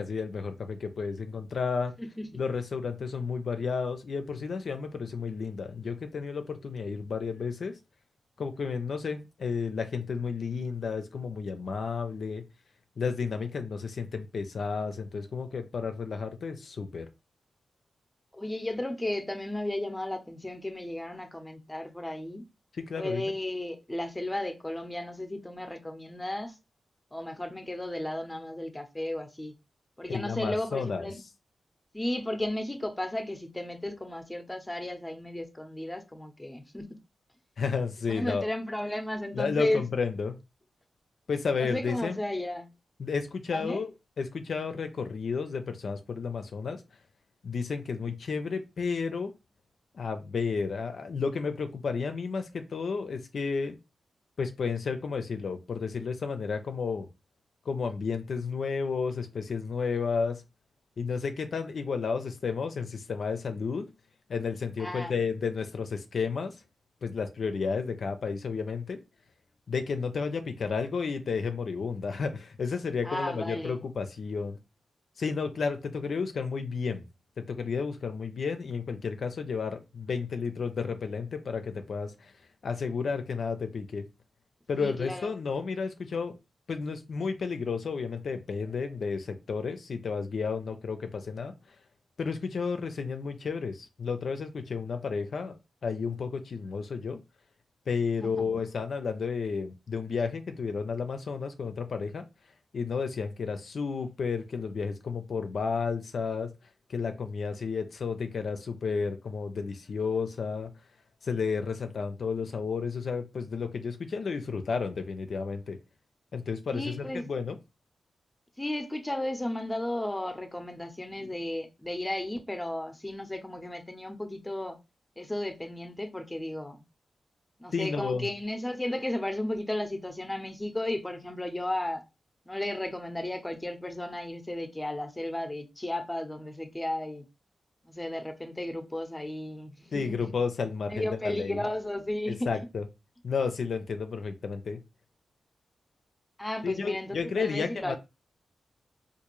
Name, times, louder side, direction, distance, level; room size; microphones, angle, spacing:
voice 1, 0.0-1.9 2.3-7.7 8.4-12.4 13.0-17.1 22.7-23.2 30.1-31.1 37.6-38.4 39.3-40.4 41.3-42.2 43.0-43.9 44.2-46.8 47.4-49.3 49.9-53.7 54.4-57.1 57.7-60.4 61.0-63.8 64.3-66.6 67.0-69.0 69.7-74.6 75.2-77.0 77.5-82.3 82.6-84.1 84.7-86.3 86.7-91.5 92.2-95.6 95.8-97.2 97.9-102.2 102.7-106.5 106.9-110.7 111.2-115.8 116.3-117.6 127.7-128.3 139.9-141.6 142.3-142.8 143.2-144.8 146.6-148.0, left 5 dB, 70° left, 0.4 m, -32 dB
voice 2, 2.0-2.3 18.3-22.4 23.0-26.5 27.1-29.5 30.0-31.2 31.9-36.9 38.1-39.8 41.6-42.7 43.5-43.8 64.8-65.1 73.0-73.8 84.8-85.4 98.2-98.3 116.7-117.3 118.6-124.8 125.2-126.8 127.6-132.0 132.5-137.2 137.9-140.3 140.9-142.5 146.4-148.0, left 1 dB, 15° left, 0.7 m, -34 dB
3.6 x 2.4 x 3.0 m
cardioid pair, 45°, 0 cm